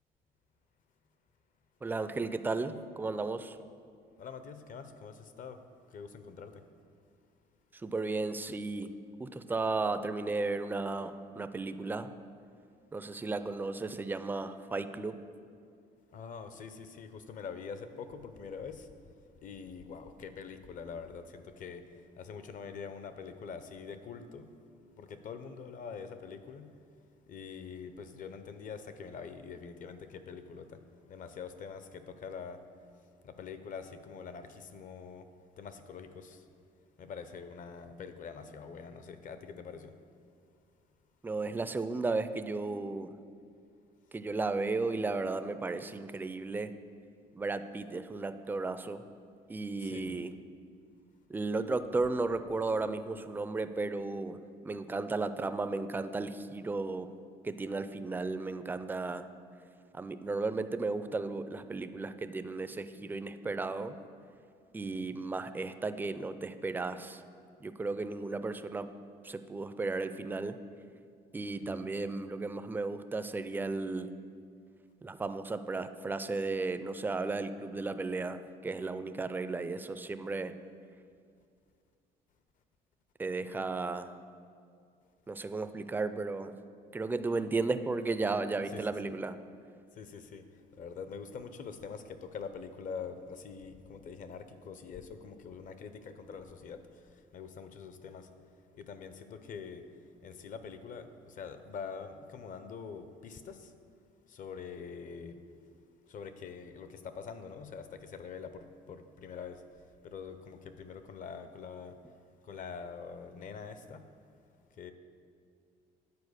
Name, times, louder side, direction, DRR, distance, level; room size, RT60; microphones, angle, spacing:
voice 1, 1.8-3.6 7.7-8.9 9.2-12.1 12.9-15.2 41.2-43.1 44.1-46.7 47.3-49.0 49.5-50.3 51.3-57.1 57.4-59.3 59.9-64.0 64.7-67.2 67.6-68.9 69.2-70.6 71.3-74.1 75.0-80.5 83.2-84.1 85.3-86.5 86.9-89.4, right 3 dB, 10° right, 10 dB, 0.4 m, -34 dB
voice 2, 4.2-5.6 5.9-6.6 16.1-18.9 19.4-24.5 25.0-26.8 27.3-32.7 33.2-35.3 35.6-36.5 37.0-40.0 49.8-50.3 64.8-65.1 71.6-71.8 88.7-88.9 89.9-98.3 98.7-100.0 100.2-103.7 104.3-105.4 106.1-109.6 110.0-112.0 112.4-114.1 114.7-114.9, left 6 dB, 50° left, 10 dB, 0.6 m, -45 dB
9.5 x 4.5 x 6.5 m, 2.3 s
cardioid pair, 110°, 17 cm